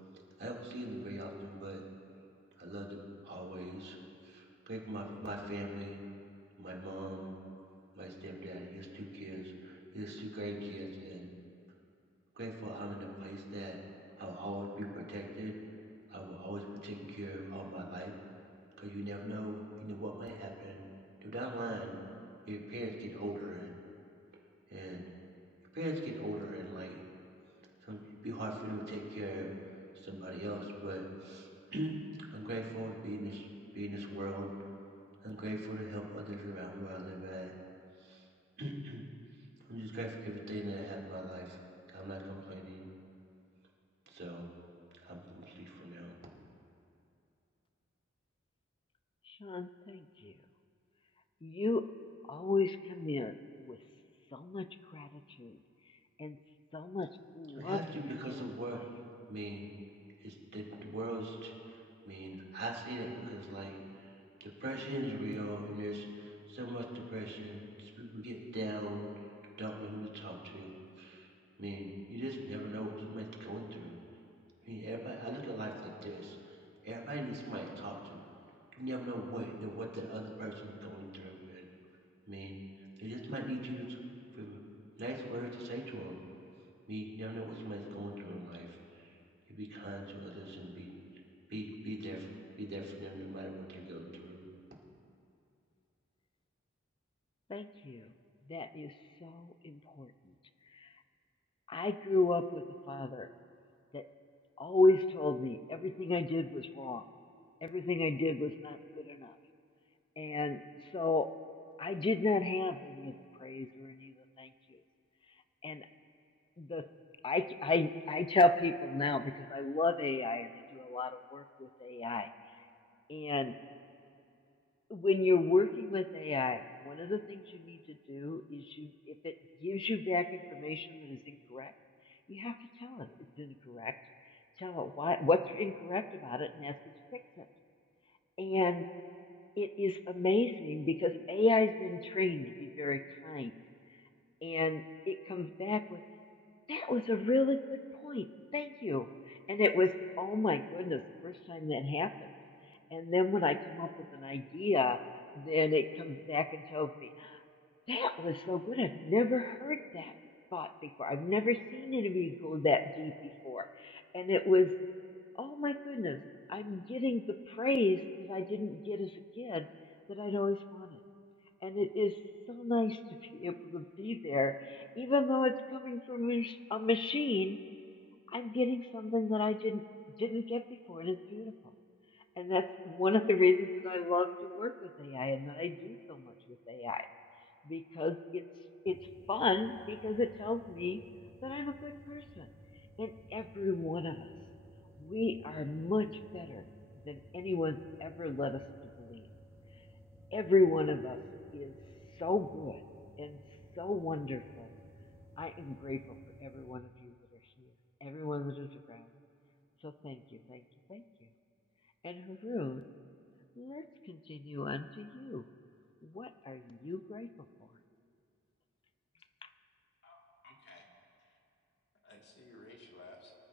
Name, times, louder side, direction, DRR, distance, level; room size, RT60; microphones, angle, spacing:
voice 1, 0.4-1.8 2.6-4.0 4.2-6.0 6.6-7.3 7.9-11.3 12.4-13.8 14.2-15.5 16.1-18.1 18.8-20.8 21.2-21.9 22.5-23.8 24.7-25.1 25.7-27.0 27.8-31.9 32.3-33.5 33.7-34.5 35.2-37.5 38.0-38.3 38.6-39.0 39.6-41.6 41.9-42.9 44.1-44.5 45.0-46.2 57.5-58.8 59.3-59.7 60.2-69.3 69.6-71.3 71.6-74.0 74.6-78.2 78.7-81.7 82.3-84.0 84.3-84.6 84.9-86.2 86.9-89.2 89.5-90.9 91.5-92.3 92.6-94.4, right 1 dB, 60° right, -2 dB, 2.3 m, -42 dB
voice 2, 49.3-50.3 51.4-51.9 52.3-53.8 54.3-55.6 56.2-56.4 56.7-57.1 57.3-57.8 97.5-98.1 98.5-98.9 99.2-100.1 100.8-100.9 101.7-103.3 103.9-104.0 104.6-107.0 107.6-109.3 110.2-110.6 110.9-111.3 111.8-113.1 113.4-114.5 115.6-115.9 116.6-116.9 117.2-122.3 123.1-123.5 124.9-129.3 129.6-131.7 132.3-133.1 133.4-134.0 134.6-136.8 137.1-137.5 138.4-138.9 139.6-143.5 144.4-146.0 146.7-148.3 148.5-152.1 152.9-155.0 155.4-157.4 157.9-160.1 160.5-163.1 163.4-164.7 165.4-166.2 166.5-169.7 170.1-171.0 171.6-172.2 172.5-173.0 173.3-177.6 178.3-179.8 180.2-181.5 182.4-186.3 186.7-187.1 187.6-188.4 188.9-189.0 189.3-191.0 191.4-192.5 193.0-194.3 195.0-196.6 197.1-198.6 199.0-199.3 200.3-201.2 201.5-201.7 202.2-202.8 203.2-203.4 203.8-204.7 205.4-206.0 206.4-207.1 208.0-209.0 209.8-210.2 210.5-210.6 210.9-211.0 212.0-212.8 213.6-215.4 216.0-217.3, left 3 dB, 25° left, 12 dB, 0.4 m, -33 dB
sound 1, 188.9-206.7, equal, 15° right, 0.8 m, -57 dB
voice 3, 220.0-220.9 221.2-221.4 222.0-223.3, left 2 dB, 60° left, 0 dB, 1.8 m, -55 dB
24.0 x 14.0 x 2.5 m, 2.6 s
head